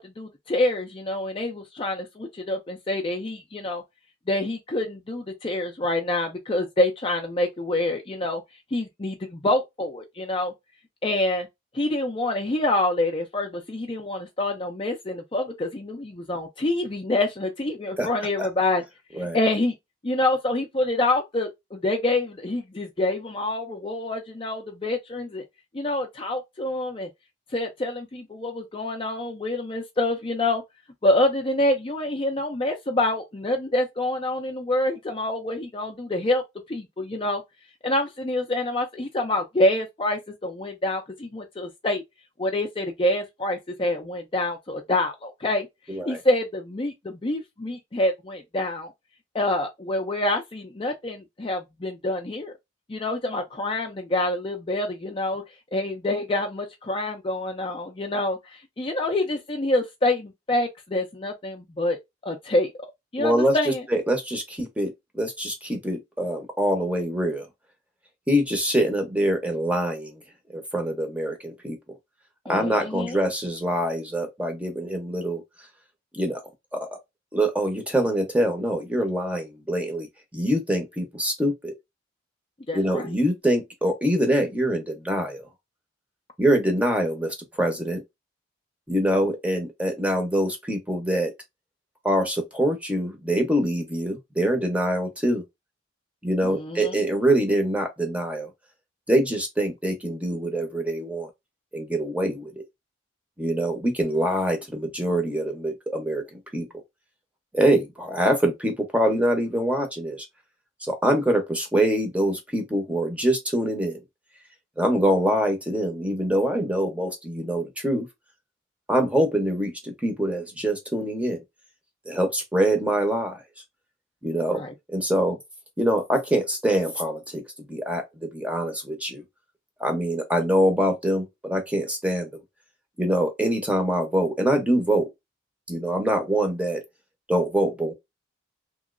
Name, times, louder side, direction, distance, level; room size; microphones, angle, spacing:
voice 1, 0.0-3.8 4.3-8.4 8.7-10.5 11.0-11.5 11.7-18.8 19.1-19.7 20.0-25.4 25.7-27.1 27.5-30.6 31.0-36.4 36.7-37.4 37.8-42.0 42.4-45.7 46.1-48.9 49.3-52.5 52.9-62.7 63.1-63.8 72.5-73.2 82.7-83.2 96.4-96.9 124.5-124.7, left 1 dB, 25° left, 0.4 m, -26 dB
voice 2, 45.9-46.2 63.2-63.6 64.1-67.5 68.3-70.2 70.5-71.8 72.5-75.4 76.1-76.4 76.7-77.0 77.3-80.1 80.3-81.7 82.7-85.4 86.4-88.0 88.9-91.3 92.0-95.4 96.2-98.5 99.1-101.3 101.7-102.5 103.4-106.7 107.5-110.3 110.8-114.0 114.8-118.1 118.9-121.4 122.1-123.4 124.2-124.6 124.9-125.4 125.8-127.4 127.7-129.2 129.8-132.3 133.0-135.1 135.7-136.8 137.3-137.9, right 1 dB, 5° right, 0.7 m, -24 dB
3.0 x 2.7 x 2.4 m
head